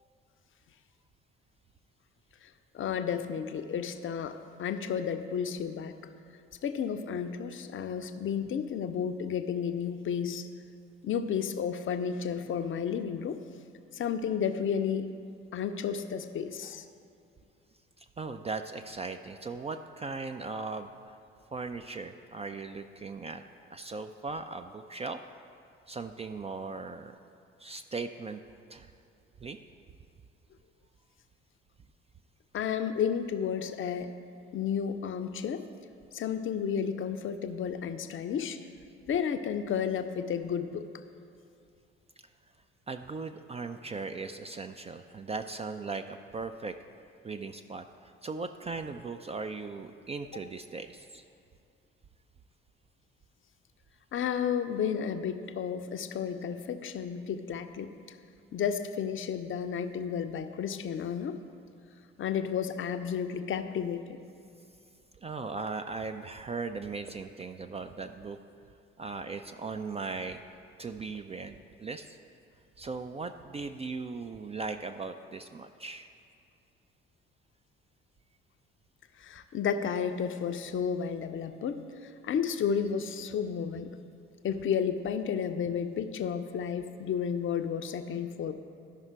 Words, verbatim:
Uh, definitely, it's the anchor that pulls you back. Speaking of anchors, I've been thinking about getting a new piece, new piece of furniture for my living room, something that really anchors the space. Oh, that's exciting. So, what kind of furniture are you looking at? A sofa, a bookshelf, something more statemently? I am leaning towards a new armchair, something really comfortable and stylish, where I can curl up with a good book. A good armchair is essential. That sounds like a perfect reading spot. So, what kind of books are you into these days? I have been a bit of historical fiction kick lately. Just finished The Nightingale by Christian Anna, and it was absolutely captivating. Oh, uh, I've heard amazing things about that book. Uh, it's on my to be read list. So, what did you like about this much? The characters were so well developed, and the story was so moving. It really painted a vivid picture of life during World War two for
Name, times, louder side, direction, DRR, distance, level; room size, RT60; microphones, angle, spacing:
voice 1, 2.7-6.0 6.6-10.4 11.0-13.4 13.9-15.1 15.5-16.9 32.5-34.1 34.5-35.7 36.1-38.6 39.1-40.8 54.1-57.9 58.5-61.4 62.2-64.2 79.2-83.9 84.4-88.5, left 7 dB, 40° left, 9 dB, 0.6 m, -32 dB
voice 2, 18.0-21.2 21.5-23.4 23.7-25.2 25.9-27.2 27.6-28.4 28.7-28.9 29.4-29.6 42.9-46.7 47.2-51.2 65.2-68.4 69.0-70.4 70.8-72.2 72.8-76.1, right 4 dB, 20° right, 7 dB, 0.3 m, -38 dB
13.0 x 5.6 x 4.6 m, 2.4 s
figure-of-eight pair, 45°, 32 cm